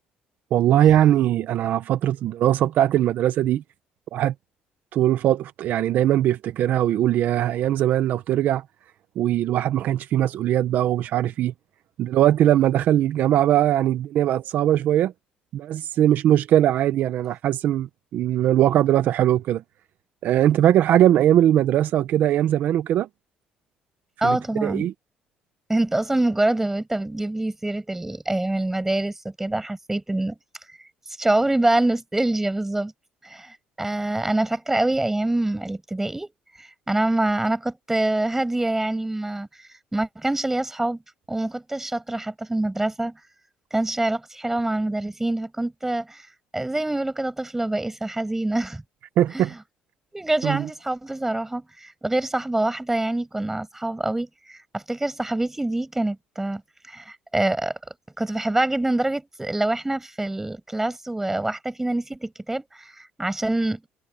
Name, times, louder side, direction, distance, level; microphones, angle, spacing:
voice 1, 0.5-3.6 4.1-4.3 4.9-8.6 9.2-11.5 12.0-15.1 15.5-19.6 20.2-23.1 24.2-24.9 49.2-49.5 50.4-50.7, right 12 dB, 60° right, 0.9 m, -20 dB
voice 2, 24.2-24.9 25.7-30.3 31.1-32.9 33.2-36.3 36.6-39.5 39.9-41.0 41.3-43.2 43.7-46.3 46.5-48.8 49.3-49.6 50.1-56.6 56.9-57.8 58.2-63.8, right 2 dB, 10° right, 8.0 m, -25 dB
cardioid pair, 105°, 3 cm